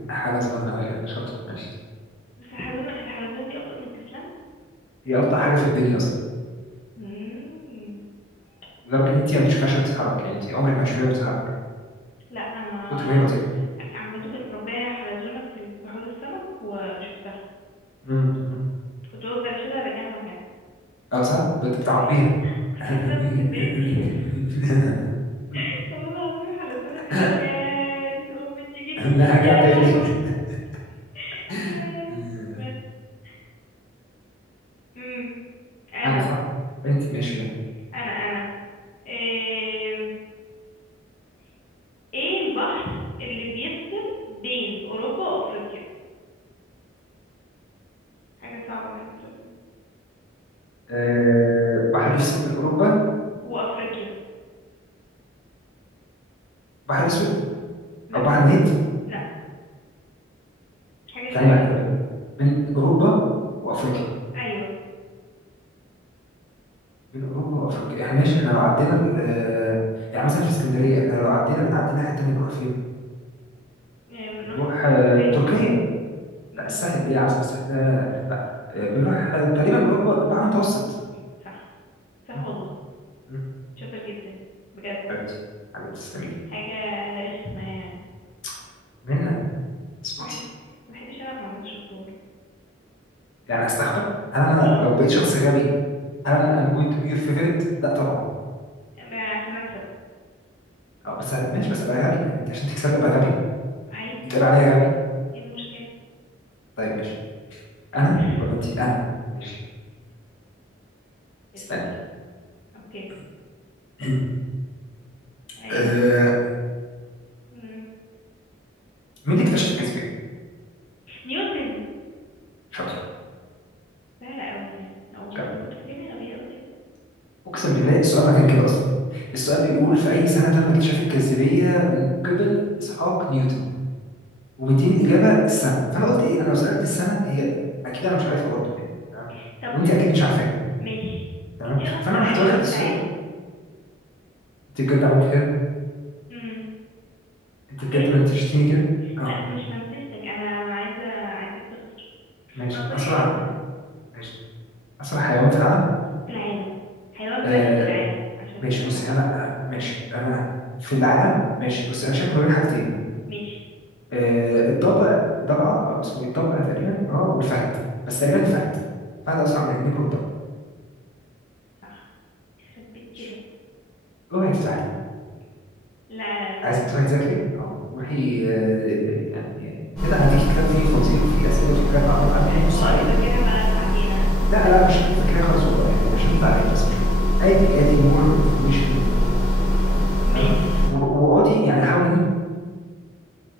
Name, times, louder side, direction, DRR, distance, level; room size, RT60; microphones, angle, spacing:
voice 1, 0.1-1.2 1.5-1.7 5.0-6.1 8.8-11.4 13.0-13.4 18.0-18.6 21.1-22.3 22.8-23.8 24.2-25.1 25.5-25.6 27.1-27.3 29.0-29.9 31.5-31.8 32.1-32.6 36.0-36.4 36.8-37.4 50.9-53.0 56.9-57.3 58.1-58.6 61.3-61.8 62.4-63.1 63.6-63.9 67.1-69.8 70.1-72.7 74.4-75.7 76.6-78.2 78.7-80.8 82.3-82.4 83.3-83.4 85.1-85.2 85.7-86.3 89.0-89.4 90.0-90.4 93.5-94.0 94.3-95.6 96.2-97.5 97.8-98.2 101.0-103.3 104.3-104.9 106.8-107.1 107.9-109.0 109.3-109.6 111.7-111.8 114.0-114.2 115.7-116.3 119.2-119.9 122.7-123.0 125.3-125.4 127.5-128.8 129.1-133.6 134.6-137.5 137.9-138.6 139.1-139.3 139.7-140.5 141.6-141.8 142.1-142.9 144.7-145.4 147.8-148.8 149.2-149.3 152.5-153.2 154.1-154.3 155.0-155.8 157.4-157.9 158.6-160.4 160.8-162.9 164.1-167.6 168.1-168.7 169.3-170.1 173.1-173.3 174.3-174.8 176.6-183.0 184.5-187.0 187.4-189.1 190.3-190.5 190.9-192.2, equal, 85° left, -4 dB, 1.0 m, -20 dB
voice 2, 2.4-4.3 7.0-8.0 12.3-13.3 13.8-17.4 19.2-20.4 22.0-22.1 22.4-22.5 22.8-24.3 25.5-30.1 31.1-32.2 32.4-32.7 33.2-33.4 34.9-35.3 35.9-36.3 37.9-38.5 39.0-40.1 42.1-45.8 48.4-49.4 52.1-52.3 53.4-54.1 58.1-58.2 59.1-59.2 61.1-61.6 63.9-64.0 64.3-64.7 74.1-74.7 75.2-75.4 76.5-76.8 81.4-81.6 82.3-82.7 83.8-84.4 84.7-85.1 86.5-88.0 90.2-90.4 90.9-92.1 94.6-94.8 99.0-99.9 103.9-104.1 105.3-105.9 108.2-108.4 111.5-111.7 112.9-113.0 115.6-116.2 117.5-117.9 121.1-121.8 124.2-125.5 125.9-126.7 139.3-139.8 140.8-141.3 141.8-143.1 146.3-146.7 147.9-148.0 149.2-151.5 152.0-152.1 152.5-153.5 156.3-156.8 157.1-159.1 163.3-163.6 171.8-172.0 172.6-172.8 173.2-173.4 176.1-176.8 182.7-184.3 184.6-185.1 186.3-186.6 190.3-190.8, left 1 dB, 40° left, -5 dB, 0.6 m, -31 dB
sound 1, 180.0-190.9, equal, 5° left, 1.0 m, -20 dB
4.1 x 3.2 x 2.5 m, 1.5 s
head